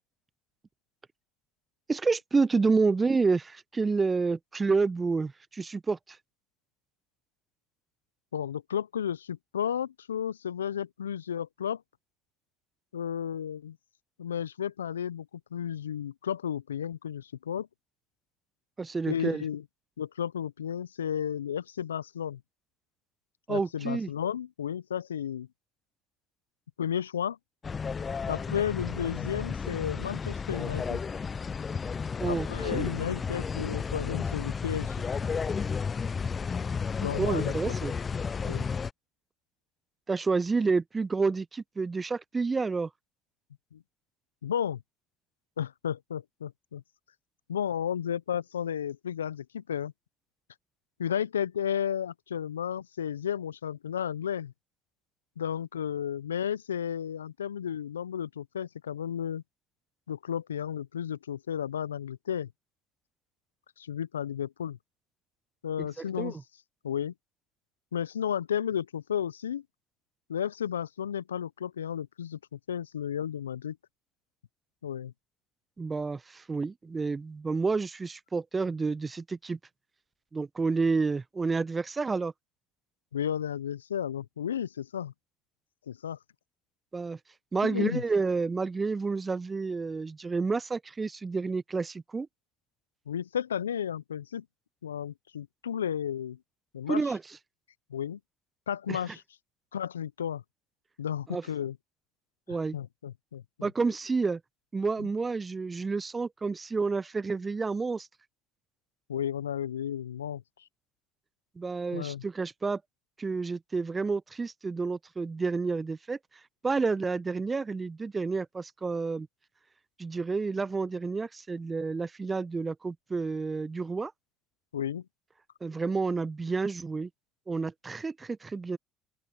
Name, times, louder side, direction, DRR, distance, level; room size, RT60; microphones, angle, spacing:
voice 1, 1.9-6.2 18.8-19.4 23.5-24.1 32.2-33.0 37.2-37.9 40.1-42.9 65.8-66.4 75.8-79.6 80.3-82.3 86.9-87.2 87.5-92.3 96.9-97.4 98.9-99.2 101.3-101.5 102.5-102.8 103.6-104.4 104.7-108.1 111.6-112.8 113.2-119.3 120.0-124.1 125.6-127.1 127.5-128.8, right 4 dB, 25° right, 1.0 m, -29 dB
voice 2, 8.3-11.8 12.9-13.8 14.2-15.3 15.5-17.7 19.1-19.6 20.0-22.4 23.5-25.5 26.8-27.4 28.3-31.0 32.3-35.0 37.0-37.5 38.4-38.7 43.7-43.8 44.4-44.8 45.6-46.8 47.5-49.9 51.0-54.5 55.4-59.4 60.1-62.5 63.8-64.8 65.6-66.3 66.8-67.1 67.9-69.6 70.3-73.8 74.8-75.1 83.1-85.1 85.9-86.2 87.6-88.0 93.1-94.4 94.8-96.4 96.7-97.0 97.9-98.2 98.7-99.2 99.7-100.4 101.0-101.8 102.7-103.7 109.1-110.4 111.9-112.2 124.7-125.0, left 9 dB, 85° left, 0.7 m, -33 dB
sound 1, 27.6-38.9, left 5 dB, 35° left, 0.5 m, -32 dB
open air
hypercardioid pair, 60°, 0 cm